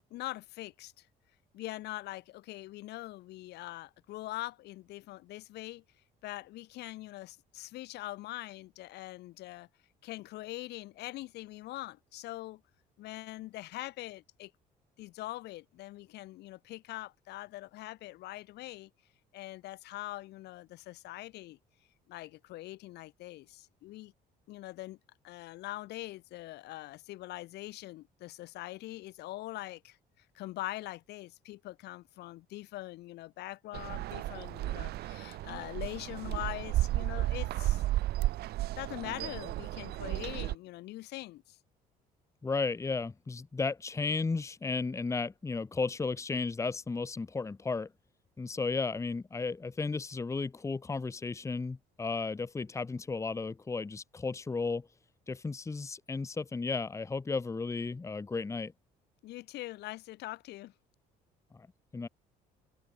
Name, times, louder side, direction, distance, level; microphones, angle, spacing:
voice 1, 0.1-1.1 1.5-5.8 6.2-9.7 10.0-12.6 13.0-14.5 15.0-18.9 19.3-21.6 22.1-24.1 24.5-25.0 25.2-37.9 38.8-41.6 59.2-60.7, left 17 dB, 80° left, 2.2 m, -43 dB
sound 1, 33.7-40.5, right 16 dB, 70° right, 0.9 m, -33 dB
voice 2, 42.4-47.9 48.4-54.9 55.3-58.7 61.5-61.7 61.9-62.1, left 4 dB, 15° left, 1.0 m, -34 dB
cardioid pair, 110°, 17 cm